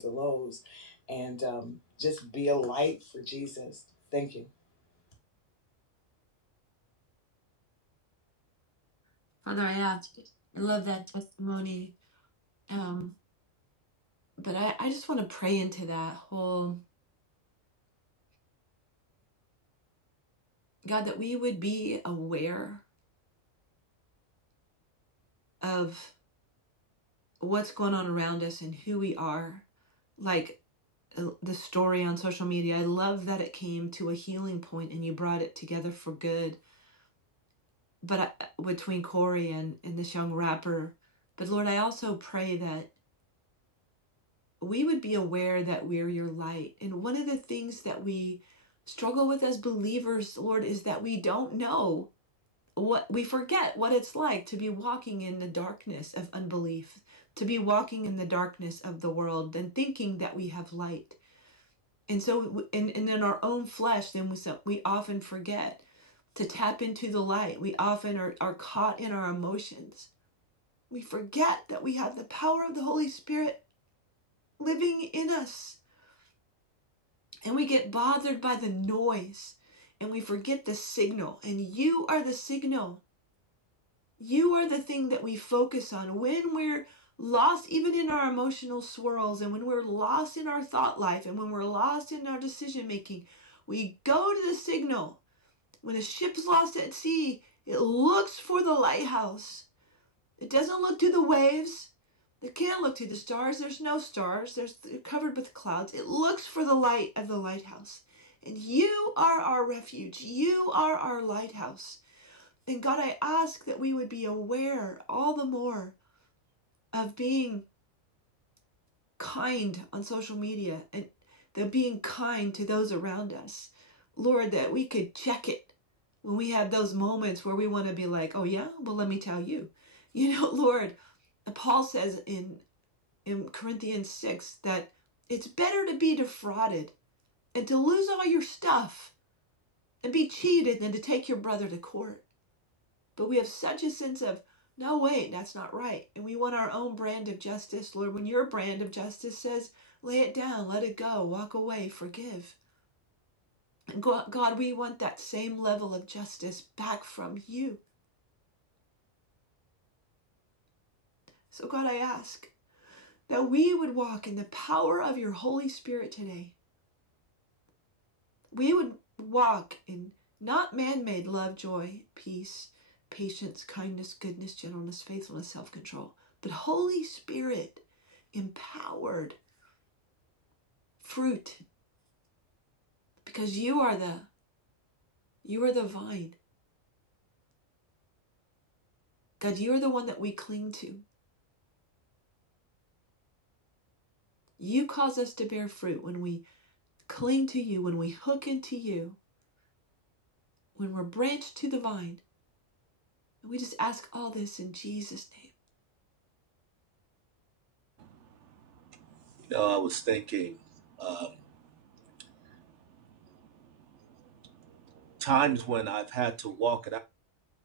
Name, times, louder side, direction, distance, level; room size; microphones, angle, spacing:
voice 1, 0.0-3.8 4.1-4.5, left 2 dB, 50° left, 1.8 m, -33 dB
voice 2, 9.5-10.0 10.5-11.0 11.4-11.9 12.7-13.1 14.4-16.8 20.8-22.8 25.6-26.1 27.4-29.6 30.2-30.5 31.1-36.6 38.0-38.3 38.6-40.9 41.4-42.8 44.6-48.4 48.9-52.1 52.8-61.0 62.1-65.7 66.4-70.1 70.9-73.6 74.6-75.7 77.4-79.5 79.8-83.0 84.2-95.1 95.8-97.4 97.7-99.6 100.4-101.9 102.4-115.9 116.9-117.6 119.2-121.1 121.5-125.6 126.2-131.1 131.5-132.6 133.3-134.9 135.3-136.9 137.5-139.1 140.0-142.1 143.2-144.4 144.8-152.5 153.9-157.8 161.5-162.4 162.8-166.5 168.5-170.1 170.4-172.7 173.1-176.1 176.4-177.7 178.3-179.3 181.0-181.6 183.3-184.2 185.5-186.3 189.4-191.0 194.6-196.4 197.1-199.1 200.8-202.2 203.4-205.5, equal, 20° left, 0.6 m, -30 dB
voice 3, 209.4-210.6 211.0-211.4 215.2-217.0, right 8 dB, 65° right, 1.1 m, -29 dB
5.1 x 4.2 x 2.4 m
omnidirectional pair, 1.4 m